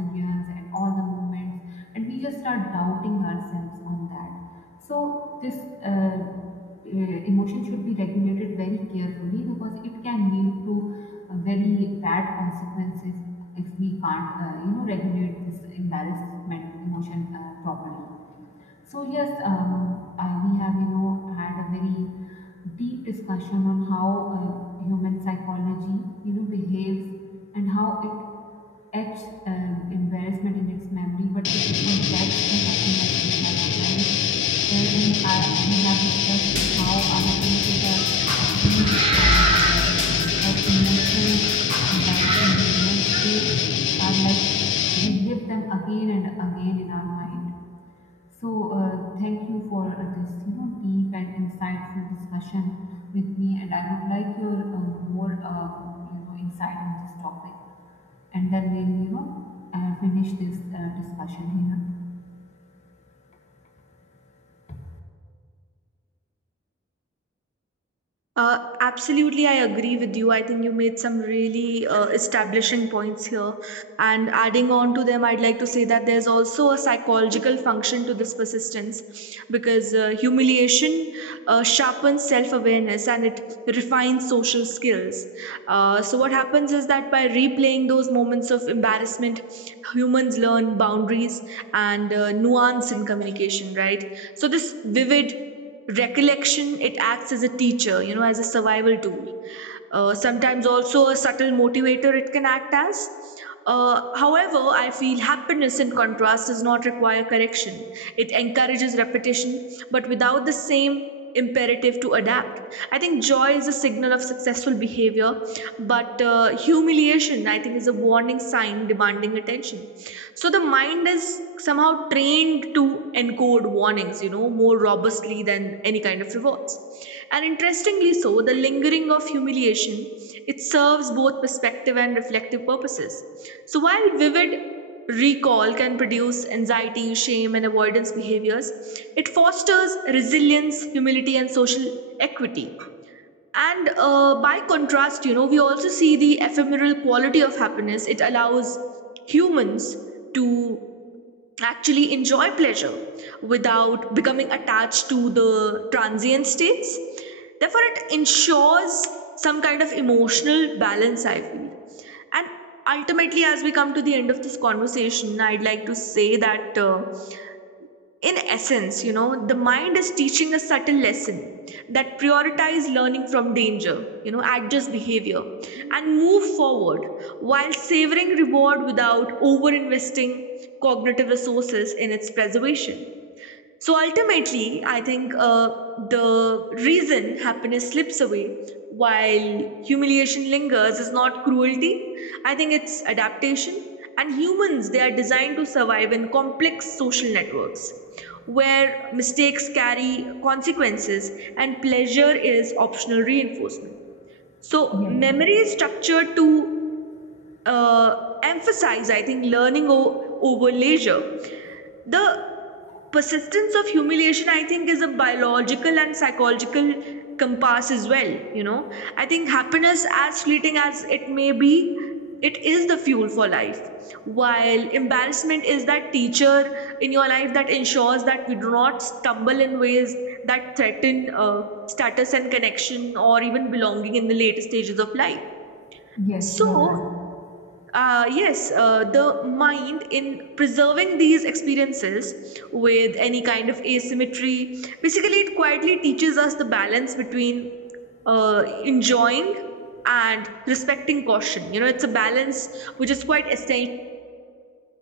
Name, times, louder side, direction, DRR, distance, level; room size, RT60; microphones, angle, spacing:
voice 1, 0.0-4.3 4.9-6.4 6.8-13.2 13.5-18.1 18.6-27.1 27.5-28.1 28.9-34.1 34.4-40.0 40.4-41.4 41.9-43.5 44.0-44.5 44.9-47.5 48.4-57.6 58.3-59.3 59.7-61.9 64.7-64.8 198.3-198.5 204.9-205.2 212.9-213.1 236.2-237.0 247.8-247.9, left 1 dB, 40° left, 4 dB, 1.3 m, -27 dB
sound 1, 31.4-45.2, left 8 dB, 80° left, 0.6 m, -23 dB
sound 2, 36.4-42.4, left 1 dB, 45° right, 2.9 m, -29 dB
sound 3, 37.2-43.5, right 2 dB, 30° right, 1.0 m, -25 dB
voice 2, 68.4-83.3 83.7-95.3 95.9-103.1 103.4-109.6 109.9-111.0 111.3-112.4 112.7-126.6 127.0-130.1 130.6-133.1 133.4-134.6 135.1-141.9 142.2-142.9 143.5-148.8 149.3-149.9 150.3-150.8 151.6-159.1 159.4-161.7 162.1-162.5 162.9-167.0 167.3-167.5 168.2-180.4 180.8-183.1 183.4-183.6 183.8-185.7 186.0-188.5 188.9-193.8 194.2-197.9 198.2-203.9 204.7-206.7 207.7-208.2 208.4-211.8 212.1-212.4 213.1-217.0 217.4-222.1 222.4-223.7 224.1-231.6 232.0-235.4 236.6-237.0 237.9-247.7 248.3-249.6 250.0-253.9, right 5 dB, 85° right, 13 dB, 0.6 m, -21 dB
14.0 x 9.3 x 5.4 m, 2.2 s
head